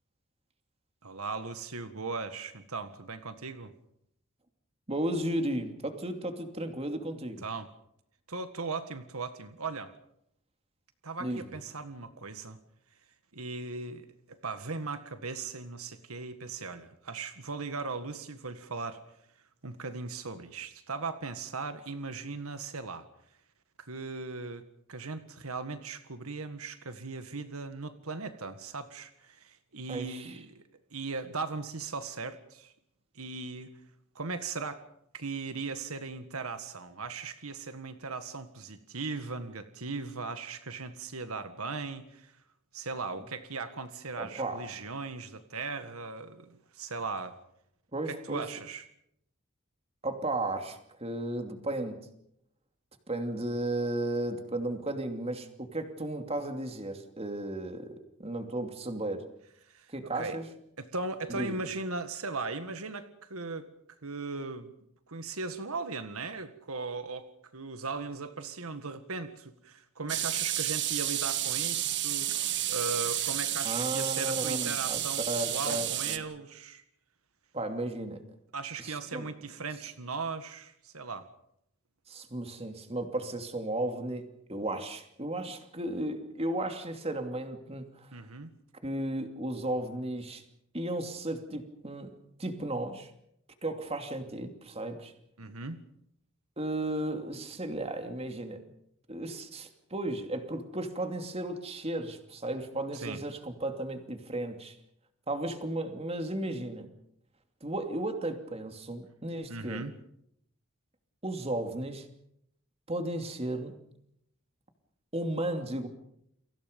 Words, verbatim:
Olá, Lúcio, boas. Então, tudo bem contigo? Boas, Yuri. Está tudo, tá tudo tranquilo contigo? Então, estou ótimo, estou ótimo. Olha, estava aqui a Diz-me. pensar numa coisa e, epá, veio-me à cabeça e não sei o quê e pensei, olha, acho que vou ligar ao Lúcio e vou-lhe falar um bocadinho sobre isto. Estava a pensar, imagina, sei lá, que, que a gente realmente descobríamos que havia vida noutro planeta, sabes? Ai, E, e eh, dávamos isso ao certo. E como é que será que iria ser a interação? Achas que ia ser uma interação positiva, negativa? Achas que a gente se ia dar bem? Sei lá, o que é que ia acontecer às opa. religiões da Terra? Sei lá, o que Pois, é que tu pois. achas? Opa, acho que depende. Depende, depende um bocadinho. Mas o que é que tu me estás a dizer? Eh, não estou a perceber. O que é que Ok, achas? então, então Diz-me. imagina, sei lá, imagina que, que conhecias um alien, né? Co- Ou, que os aliens apareciam de repente. Como é que achas que a gente ia lidar com isso? Uh, como é que achas que ia ser a tua Ah, ok, interação pessoal com ok. eles? Pá, imagina. Achas que iam Se ser me, muito diferentes de nós? Sei lá. se me, sim, se me aparecesse um OVNI, eu acho. Eu acho que. Eu acho sinceramente. Uhum. que os OVNIs iam ser tipo, um- tipo nós, porque é o que faz sentido, percebes? Uhum. Uh, sei lá, imagina. Uh, se- Pois, é porque depois podem ser outros seres, percebes? Podem ser seres Sim. completamente diferentes. Talvez como. Mas imagina, tu- eu até penso neste que é, Uhum. os OVNIs podem ser humanos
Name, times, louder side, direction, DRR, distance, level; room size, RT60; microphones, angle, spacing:
voice 1, 1.0-3.7 7.4-7.7 8.3-9.9 11.0-12.6 13.3-19.0 19.6-23.1 23.8-30.6 30.9-32.7 33.1-33.8 34.1-34.9 35.1-42.4 42.7-47.4 48.0-48.8 59.6-59.9 60.2-60.4 60.8-63.7 64.0-64.7 65.1-76.8 78.5-81.3 88.1-88.5 95.4-95.8 102.9-103.2 109.5-110.0, right 4 dB, 80° right, 10 dB, 1.7 m, -38 dB
voice 2, 4.9-7.4 11.2-11.5 29.9-30.4 44.2-44.6 47.9-48.4 50.0-52.1 53.1-59.3 59.9-60.4 61.3-61.6 73.6-76.2 77.5-78.2 78.8-79.3 82.1-88.2 88.8-90.4 90.7-92.1 92.4-93.1 93.6-95.1 96.6-98.6 99.1-104.8 105.3-106.9 107.6-109.8 111.2-112.1 112.9-113.8 115.1-115.9, right 1 dB, 30° right, 6 dB, 2.8 m, -34 dB
sound 1, 70.1-76.2, right 12 dB, 55° right, 1.5 m, -31 dB
29.5 x 23.5 x 5.4 m, 0.76 s
head